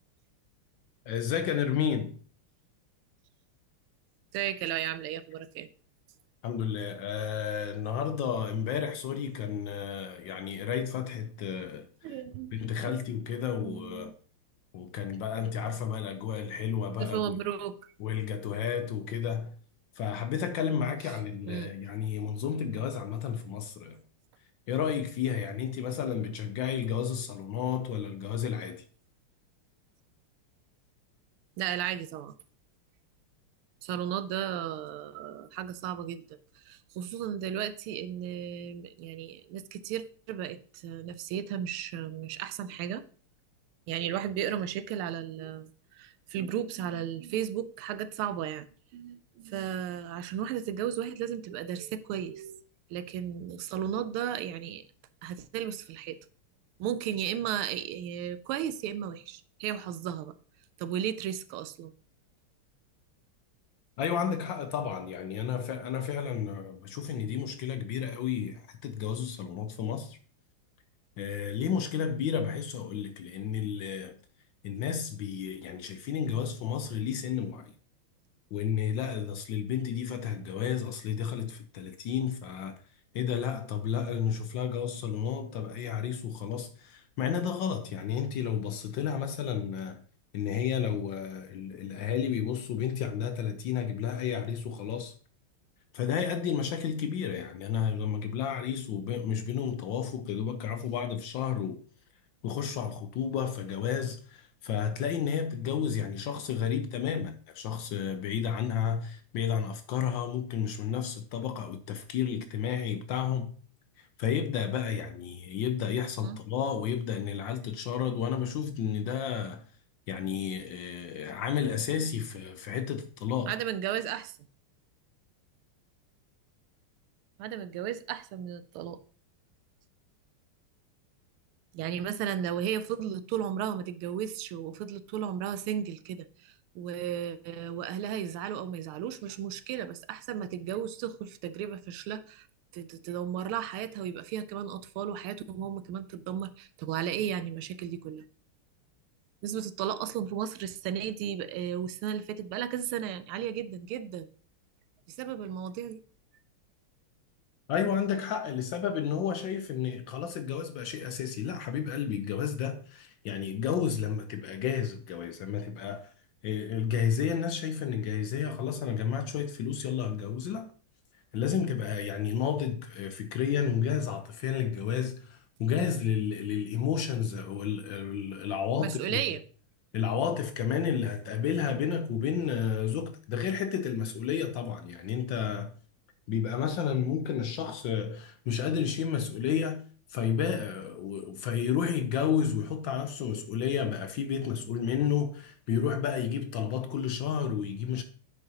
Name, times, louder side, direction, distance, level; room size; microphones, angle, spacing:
voice 1, 1.1-2.2 6.4-12.2 12.5-14.1 14.7-17.2 18.0-19.6 20.0-24.0 24.7-28.8 64.0-70.2 71.2-74.2 74.6-77.7 78.5-82.8 83.1-90.0 90.3-95.1 95.9-101.8 102.4-113.5 114.0-119.6 120.1-123.5 157.7-166.1 166.4-170.7 171.3-179.2 179.9-185.8 186.3-198.0, left 8 dB, 70° left, 1.2 m, -31 dB
voice 2, 4.3-5.7 12.0-12.5 12.8-13.0 13.6-14.1 17.0-17.8 21.4-21.7 31.6-32.3 33.8-43.1 43.9-48.7 48.9-52.6 52.9-54.9 55.2-56.2 56.8-60.3 60.8-61.9 116.2-116.4 123.5-124.4 127.4-129.0 131.7-142.5 142.7-148.2 149.4-154.3 155.1-156.0 178.8-179.4, right 10 dB, 80° right, 1.4 m, -34 dB
9.5 x 6.7 x 2.8 m
omnidirectional pair, 2.4 m